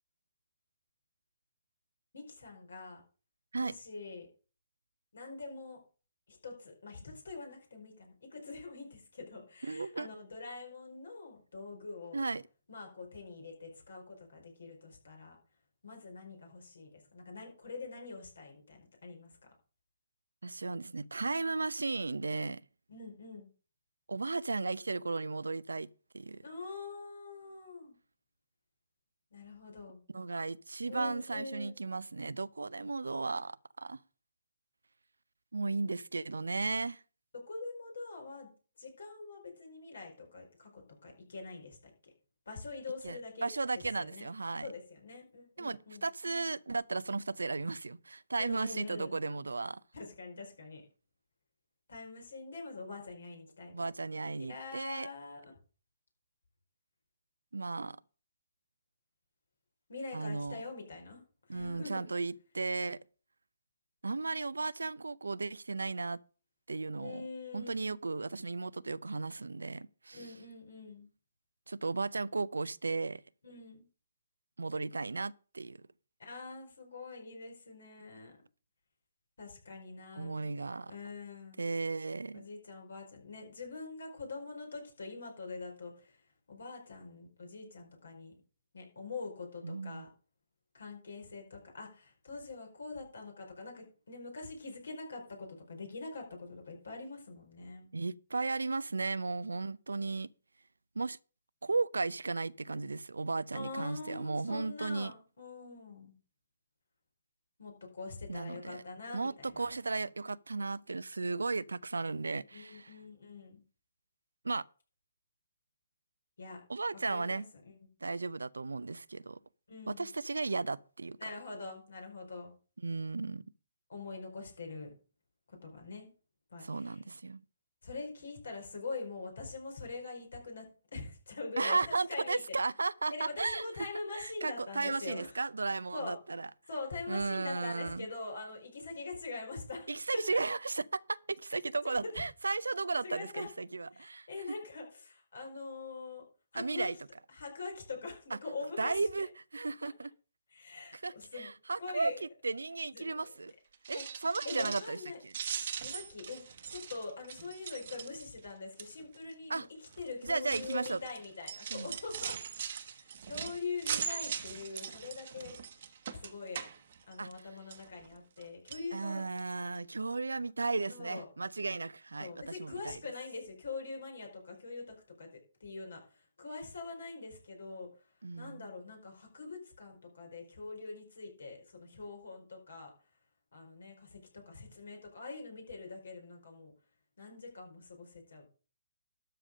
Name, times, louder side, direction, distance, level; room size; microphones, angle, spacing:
voice 1, 2.1-3.0 3.6-4.3 5.1-5.8 6.3-12.2 12.7-15.4 15.8-19.3 22.9-23.5 26.4-27.9 29.3-30.0 30.9-31.7 37.3-38.5 38.8-42.1 42.5-43.5 43.7-44.3 44.6-46.0 48.4-49.2 49.9-50.8 51.9-53.9 54.4-55.4 59.9-61.2 61.5-62.1 67.0-68.0 70.1-71.1 73.4-73.8 76.2-78.4 79.4-80.5 80.9-81.6 82.3-86.2 86.5-88.3 88.7-90.1 90.7-97.9 103.5-106.1 107.6-109.7 112.5-113.6 116.4-116.6 117.1-117.4 119.7-120.1 121.2-122.5 123.9-124.9 125.5-126.1 126.5-127.0 127.8-132.6 133.1-135.3 135.9-136.2 136.7-139.9 143.0-143.5 143.9-146.2 146.5-146.9 147.3-148.9 150.5-152.2 152.9-153.3 153.9-154.0 154.4-155.2 155.8-159.6 160.0-162.4 162.8-165.6 166.1-166.6 167.1-169.2 170.9-171.3 172.2-175.3 175.6-177.9 178.4-182.9 183.5-186.7 187.2-188.5, left 3 dB, 75° left, 4.7 m, -44 dB
voice 2, 9.6-10.1 12.1-12.4 20.4-22.6 24.1-25.9 26.1-26.4 30.1-34.0 35.5-37.0 43.0-44.7 45.6-49.8 53.7-55.1 57.5-58.0 60.1-60.6 61.5-63.0 64.0-66.2 66.7-67.2 67.5-70.3 71.7-73.2 74.6-75.8 80.1-81.0 81.6-82.5 89.6-90.1 97.9-100.3 101.0-101.2 101.6-105.1 108.3-108.8 109.1-113.0 114.4-114.6 116.7-117.5 118.0-119.4 119.9-121.2 122.8-123.4 126.6-127.4 131.6-133.7 134.1-136.5 137.1-138.1 139.9-144.3 146.5-147.0 148.8-149.3 149.5-150.1 150.9-153.5 153.9-155.4 159.5-159.7 160.2-161.0 161.7-162.0 167.2-167.5 168.9-173.0 178.2-178.7, right 3 dB, 85° right, 0.5 m, -35 dB
sound 1, 153.7-155.0 155.3-158.4 158.8-159.1 159.9-167.4 167.7-168.4 168.7-168.9 169.4-169.5 169.7-169.8, right 7 dB, 55° right, 1.1 m, -40 dB
12.5 x 5.0 x 6.5 m
hypercardioid pair, 140°, 0 cm